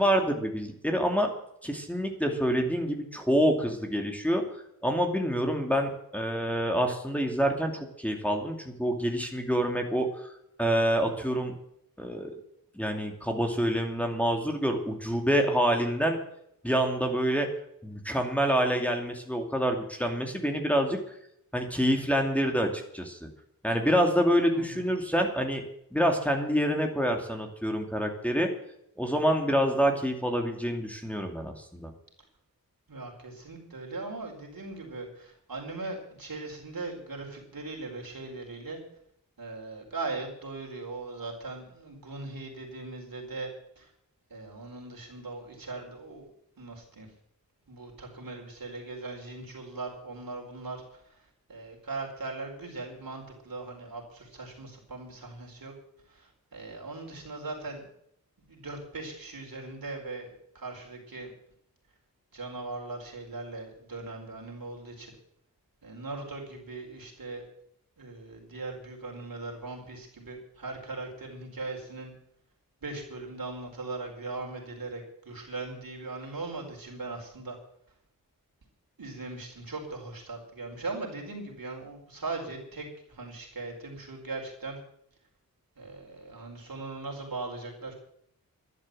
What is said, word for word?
Vardır bir bildikleri ama kesinlikle söylediğin gibi çok hızlı gelişiyor. Ama bilmiyorum ben e, aslında izlerken çok keyif aldım. Çünkü o gelişimi görmek, o e, atıyorum e, yani kaba söylemimden mazur gör, ucube halinden bir anda böyle mükemmel hale gelmesi ve o kadar güçlenmesi beni birazcık hani keyiflendirdi açıkçası. Yani biraz da böyle düşünürsen hani biraz kendi yerine koyarsan atıyorum karakteri o zaman biraz daha keyif alabileceğini düşünüyorum ben aslında. Ya kesinlikle öyle ama dediğim gibi anime içerisinde grafikleriyle ve şeyleriyle eee, gayet doyuruyor. O zaten Gunhi dediğimizde de eee, onun dışında o içeride o nasıl diyeyim bu takım elbiseyle gezen Jinchul'lar onlar bunlar eee, karakterler güzel, mantıklı hani absürt saçma sapan bir sahnesi yok. Eee, onun dışında zaten dört beş kişi üzerinde ve karşıdaki canavarlar şeylerle dönen bir anime olduğu için e, Naruto gibi işte e, diğer büyük animeler One Piece gibi her karakterin hikayesinin beş bölümde anlatılarak devam edilerek güçlendiği bir anime olmadığı için ben aslında izlemiştim. Çok da hoş tatlı gelmiş ama dediğim gibi yani o sadece tek hani şikayetim şu gerçekten e, hani sonunu nasıl bağlayacaklar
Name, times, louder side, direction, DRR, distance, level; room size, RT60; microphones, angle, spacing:
voice 1, 0.0-1.3 1.6-10.3 10.6-11.5 12.0-12.3 12.8-16.2 16.6-17.5 17.8-21.0 21.5-23.3 23.6-25.6 25.9-28.5 29.0-31.9, equal, 5° left, 2 dB, 2.5 m, -27 dB
voice 2, 32.9-38.8 39.4-43.9 44.3-46.3 46.6-47.1 47.7-55.7 56.1-57.9 58.5-61.3 62.3-65.1 65.8-67.5 68.0-72.1 72.8-77.6 79.0-84.8 85.8-88.0, right 3 dB, 70° right, 0 dB, 4.6 m, -39 dB
12.0 x 11.0 x 7.7 m, 0.73 s
wide cardioid pair, 65°, 37 cm